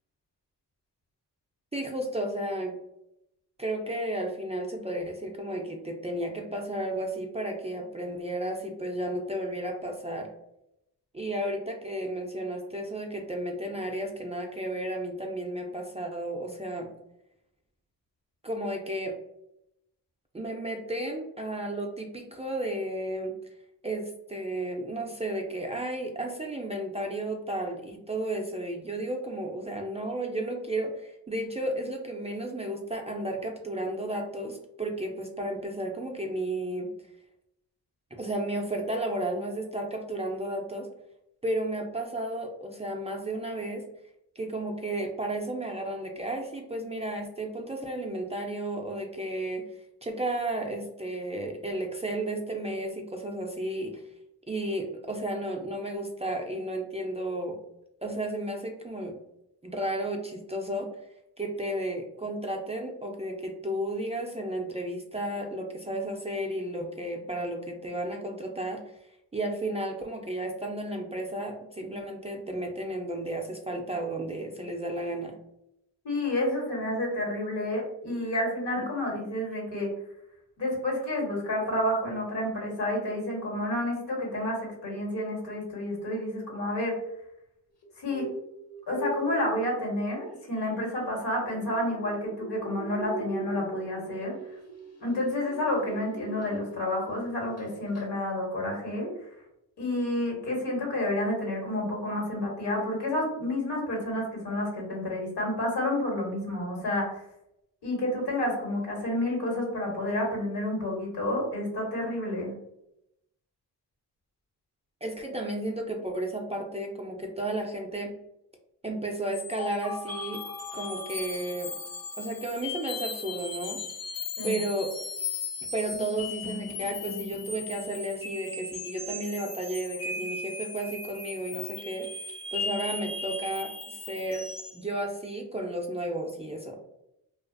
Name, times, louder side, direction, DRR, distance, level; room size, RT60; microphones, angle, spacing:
voice 1, 1.7-2.8 3.6-10.3 11.1-16.9 18.4-19.1 20.3-23.3 23.8-36.9 38.1-40.9 41.4-43.8 44.4-49.6 50.0-54.0 54.5-57.6 58.0-59.2 59.6-60.9 61.4-68.8 69.3-75.3 78.8-78.9 115.0-118.1 118.8-120.4 120.7-121.7 122.2-123.8 124.4-124.9 125.7-132.1 132.5-134.4 134.7-136.8, right 1 dB, 15° right, 1 dB, 0.4 m, -33 dB
voice 2, 76.0-79.9 80.6-86.9 88.0-88.3 88.9-94.3 95.0-99.1 99.8-107.2 107.8-112.5 124.4-124.6, left 1 dB, 75° left, -1 dB, 1.2 m, -30 dB
sound 1, 87.8-97.1 97.4-97.7 98.0-98.1, right 2 dB, 40° left, 0.7 m, -40 dB
sound 2, 119.3-134.8, left 4 dB, 60° left, 1.0 m, -37 dB
2.4 x 2.3 x 2.4 m, 0.82 s
cardioid pair, 55°, 41 cm